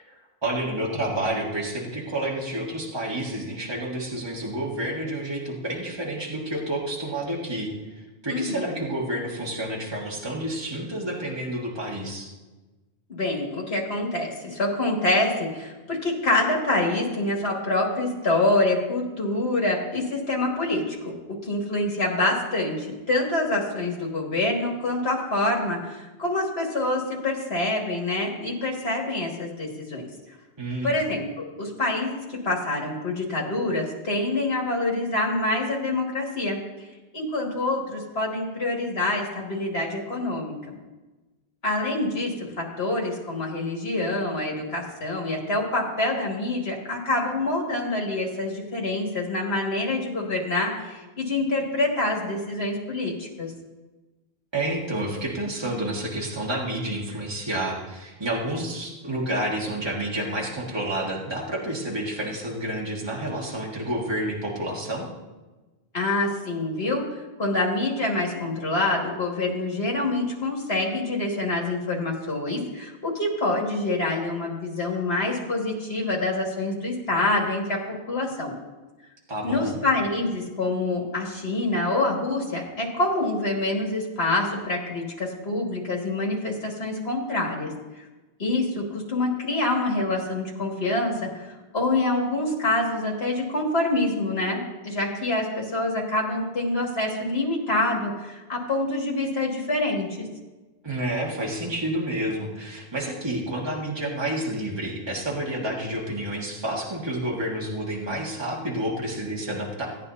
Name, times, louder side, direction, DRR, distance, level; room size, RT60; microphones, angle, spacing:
voice 1, 0.4-12.3 30.6-30.9 54.5-65.1 79.3-79.8 100.8-109.8, right 1 dB, 25° right, -3 dB, 1.9 m, -29 dB
voice 2, 8.3-8.7 13.1-21.1 21.4-30.0 30.8-36.6 37.1-40.5 41.6-53.5 65.9-67.0 67.4-78.5 79.4-87.7 88.4-100.3, left 2 dB, 70° left, -2 dB, 2.5 m, -26 dB
17.5 x 9.9 x 2.8 m, 1.2 s
omnidirectional pair, 1.1 m